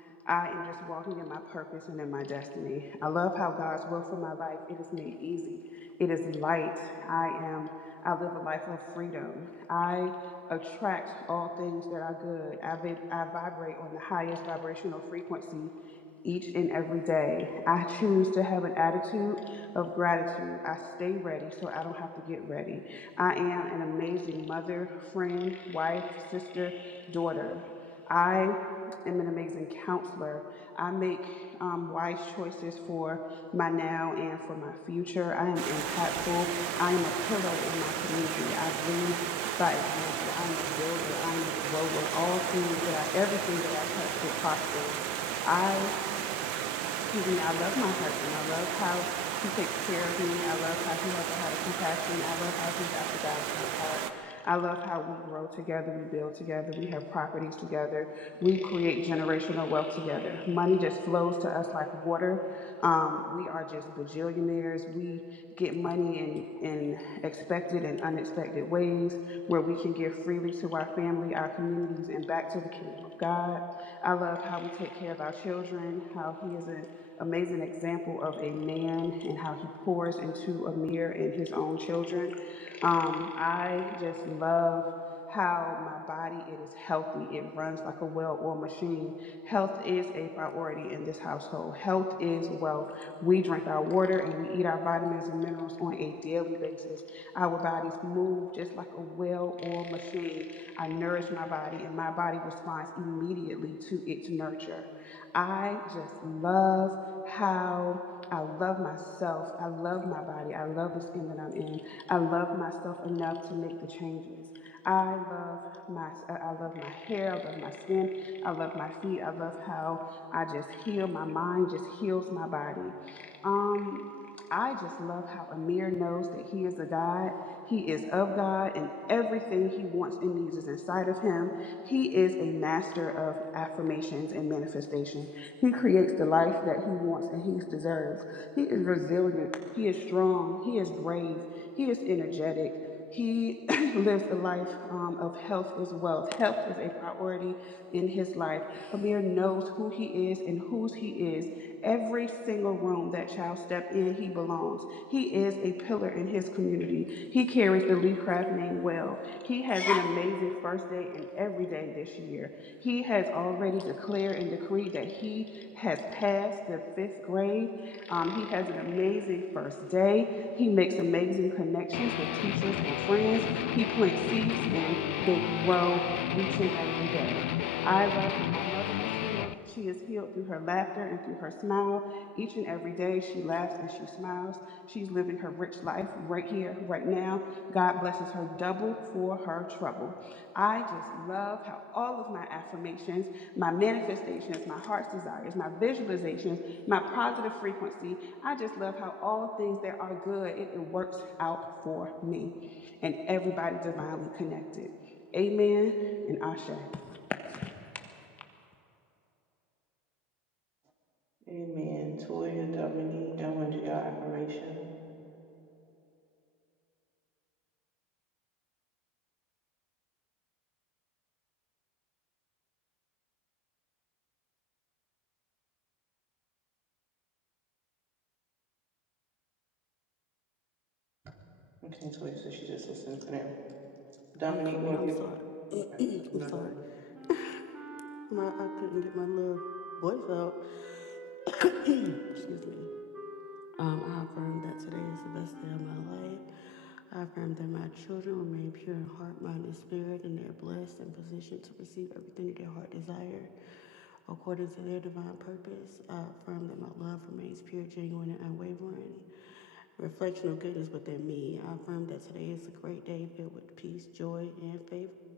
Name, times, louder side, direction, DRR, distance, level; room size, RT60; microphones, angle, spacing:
voice 1, 0.3-10.1 10.5-15.7 16.2-27.7 28.1-28.6 29.0-45.9 46.9-76.9 77.2-84.8 85.3-106.9 107.2-108.0 108.3-115.6 115.9-124.0 124.5-127.3 127.7-142.7 143.1-187.4 187.7-204.9 205.3-207.7, left 4 dB, 25° left, 6 dB, 1.3 m, -32 dB
Stream, 35.6-54.1, right 10 dB, 65° right, 1.2 m, -34 dB
Guitar, 171.9-179.5, left 15 dB, 75° left, 0.5 m, -32 dB
voice 2, 211.5-214.8 231.8-233.5 234.3-235.1 236.3-236.5, right 3 dB, 35° right, -1 dB, 4.1 m, -35 dB
voice 3, 234.5-235.4 235.7-237.7 238.3-239.6 240.0-241.2 241.5-242.9 243.8-265.1, left 11 dB, 55° left, 10 dB, 1.0 m, -37 dB
sound 1, 237.1-246.7, right 2 dB, 20° right, 3.7 m, -45 dB
24.5 x 20.5 x 5.3 m, 3.0 s
supercardioid pair, 105°, 7 cm